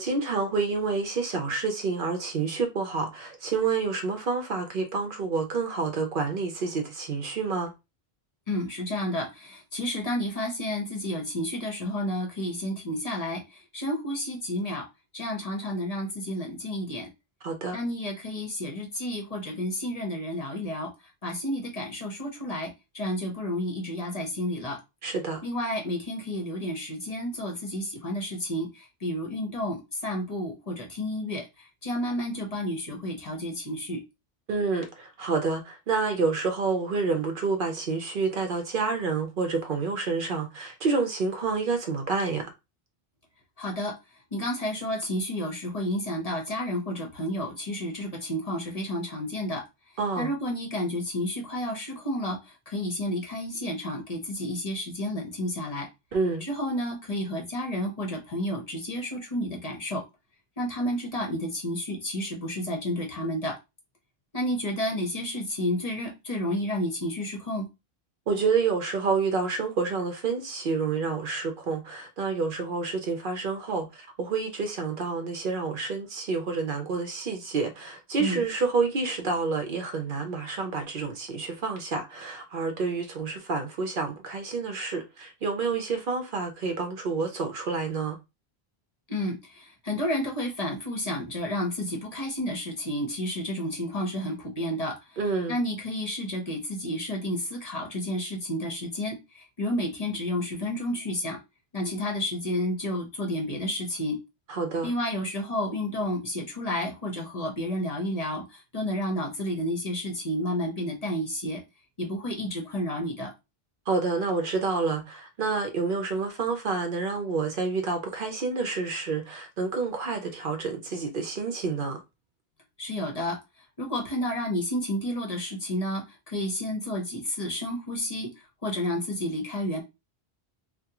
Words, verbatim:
经常会因为一些小事情而情绪不好，请问有什么方法可以帮助我更好的管理自己的情绪吗？嗯，是这样的。其实，当你发现自己有情绪的时候呢，可以先停下来，深呼吸几秒，这样常常能让自己冷静一点。好的，那你也可以写日记，或者跟信任的人聊一聊，把心里的感受说出来，这样就不容易一直压在心里了。是的，另外，每天可以留点时间做自己喜欢的事情，比如运动、散步或者听音乐，这样慢慢就帮你学会调节情绪。嗯，好的。那有时候我会忍不住把情绪带到家人或者朋友身上，这种情况应该怎么办呀？好的，你刚才说情绪有时会影响到家人或者朋友，其实这个情况是非常常见的。那如哦，果你感觉情绪快要失控了，可以先离开现场，给自己一些时间冷静下来。嗯。之后呢，可以和家人或者朋友直接说出你的感受，让他们知道你的情绪其实不是在针对他们的。那你觉得哪些事情最认最容易让你情绪失控？我觉得有时候遇到生活上的分歧，容易让我失控。那有时候事情发生后，我会一直想到那些让我生气或者难过的细节，即使嗯。事后意识到了，也很难马上把这种情绪放下。而对于总是反复想不开心的事，有没有一些方法可以帮助我走出来呢？嗯，很多人都会反复想着让自己不开心的事情，其实这种情况是很普遍的。那嗯，你可以试着给自己设定思考这件事情的时间，比如每天只用十分钟去想，那其他的时间就做点别的事情。好的。另外，有时候运动、写出来或者和别人聊一聊，都能让脑子里的那些事情慢慢变得淡一些，也不会一直困扰你的。好的，那我知道了。那有没有什么方法能让我在遇到不开心的事时，能更快的调整自己的心情呢？是有的。如果碰到让你心情低落的事情呢，可以先做几次深呼吸，或者让自己离开原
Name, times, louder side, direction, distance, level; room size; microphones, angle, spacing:
voice 1, 0.0-7.7 17.4-17.8 25.0-25.4 34.5-42.5 50.0-50.3 56.1-56.4 68.3-88.2 95.2-95.5 104.5-104.9 113.9-122.0, right 4 dB, 60° right, 0.7 m, -28 dB
voice 2, 8.5-14.9 15.1-17.1 17.7-20.9 21.2-24.8 25.4-34.0 43.6-43.9 44.3-49.6 50.2-55.9 56.4-60.0 60.6-63.6 64.3-67.7 78.2-78.4 89.1-95.2 95.5-101.4 101.7-104.2 104.8-111.6 112.0-113.3 122.8-123.4 123.8-128.3 128.6-129.8, left 1 dB, 40° left, 0.8 m, -31 dB
3.4 x 2.2 x 2.9 m
omnidirectional pair, 1.1 m